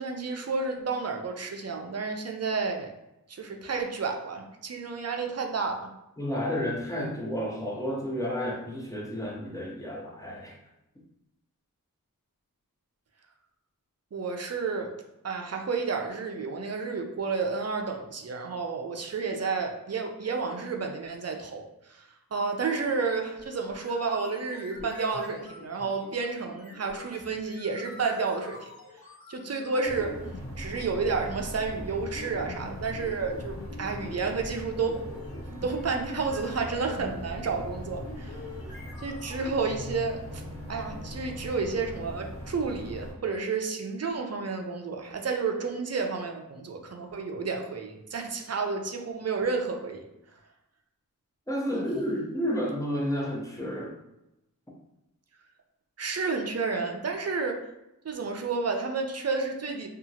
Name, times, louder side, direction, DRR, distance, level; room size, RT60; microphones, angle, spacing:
voice 1, 0.0-2.9 3.3-5.9 14.1-14.9 15.2-28.7 29.3-30.2 30.6-35.0 35.6-38.4 39.0-40.4 40.7-50.1 51.7-51.9 56.0-57.6 58.0-59.9, right 4 dB, 45° right, 3 dB, 0.4 m, -31 dB
voice 2, 6.2-10.6 51.5-53.9, equal, 10° left, -2 dB, 0.6 m, -31 dB
sound 1, 23.2-41.9, left 2 dB, 80° left, 0.6 m, -45 dB
sound 2, 29.8-43.1, equal, 45° left, 1.2 m, -41 dB
2.7 x 2.4 x 2.7 m, 0.90 s
wide cardioid pair, 55°, 35 cm